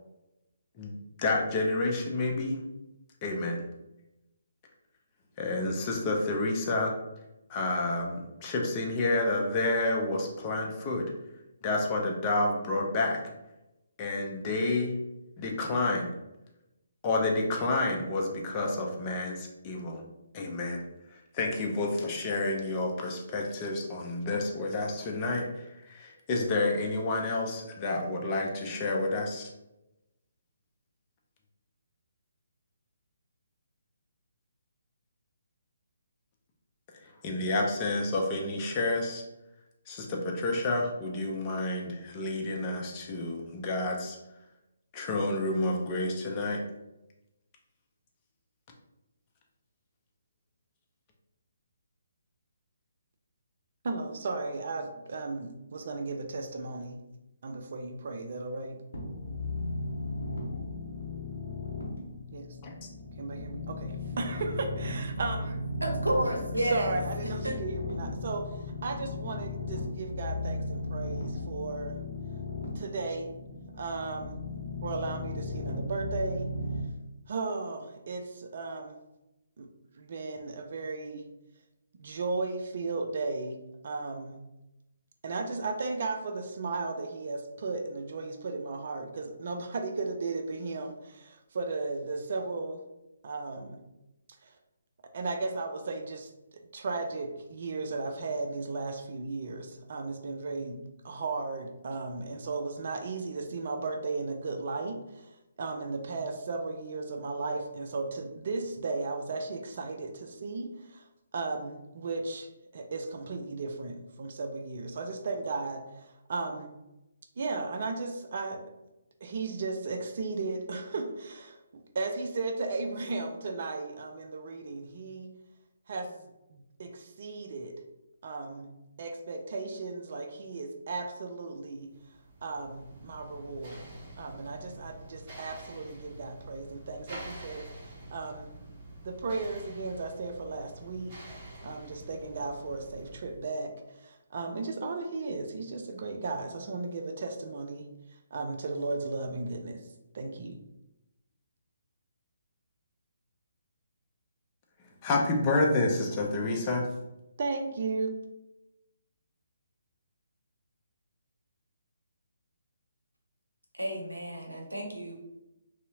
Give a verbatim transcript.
that generation maybe. Amen. And Sister Theresa um, chips in here that there was plant food. That's what the dove brought back. And they declined, or the decline was because of man's evil. Amen. Thank you both for sharing your perspectives on this with us tonight. Is there anyone else that would like to share with us? In the absence of any shares, Sister Patricia, would you mind leading us to God's throne room of grace tonight? Hello, sorry, I um, was going to give a testimony um, before you pray. Is that all right? Yes. Can you hear me? Okay. um, of course. Yes. Sorry, I didn't know if you could hear me or not. So I just wanted to just give God thanks and praise for today, um, for allowing me to see another birthday. Oh, it's um, been a very joy-filled day. Um, and I just, I thank God for the smile that he has put and the joy he's put in my heart, because nobody could have did it but him for the, the several, um, and I guess I would say just tragic years that I've had in these last few years. Um, it's been very hard. Um, and so it was not easy to see my birthday in a good light, um, in the past several years of my life. And so to this day, I was actually excited to see, um, which is completely different from several years. So I just thank God. Um, yeah, and I just, I, he's just exceeded, as he said to Abraham tonight um, in the reading, he has exceeded um, expectations. Like, he is absolutely um, my reward. Um, and I just, I just absolutely give God praise and thanks. Like he said, um, the prayers, again, as I said for last week, um, just thanking God for a safe trip back. Um, and just all that he is. He's just a great guy. So I just wanted to give a testimony um, to the Lord's love and goodness. Thank you. Happy birthday, Sister Theresa. Thank you. Amen. And thank you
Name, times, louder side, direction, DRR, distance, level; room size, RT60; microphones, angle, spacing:
voice 1, 0.8-2.6 3.2-3.6 5.4-6.9 7.5-11.0 11.6-13.2 14.0-14.9 15.4-16.1 17.0-20.0 20.3-20.8 21.1-29.5 37.2-39.2 39.9-44.2 44.9-46.6 62.6-62.7 155.0-156.9, left 2 dB, 25° left, 0 dB, 0.5 m, -29 dB
voice 2, 53.8-57.0 57.4-58.8 62.3-62.5 63.2-65.6 66.6-72.0 72.8-73.3 73.7-74.4 74.8-76.5 77.3-79.0 79.6-79.7 80.0-81.3 82.0-84.4 85.2-92.8 93.2-93.8 94.4-94.5 95.1-100.8 101.0-111.1 111.3-116.7 117.4-118.6 119.2-125.3 125.9-126.2 126.5-127.8 128.2-128.7 129.0-131.9 132.4-133.8 134.2-138.5 139.0-141.1 141.6-147.9 148.3-149.8 150.1-150.6 157.4-158.2, right 3 dB, 50° right, 6 dB, 0.3 m, -35 dB
sound 1, 58.9-76.8, left 2 dB, 65° left, 0.7 m, -36 dB
voice 3, 65.8-67.0 67.4-67.5 163.7-165.2, right 1 dB, 90° right, 1 dB, 0.6 m, -31 dB
Pedal whi'l, 131.9-143.4, right 1 dB, 35° right, 0.8 m, -47 dB
2.7 x 2.0 x 2.7 m, 0.92 s
figure-of-eight pair, 140°, 0 cm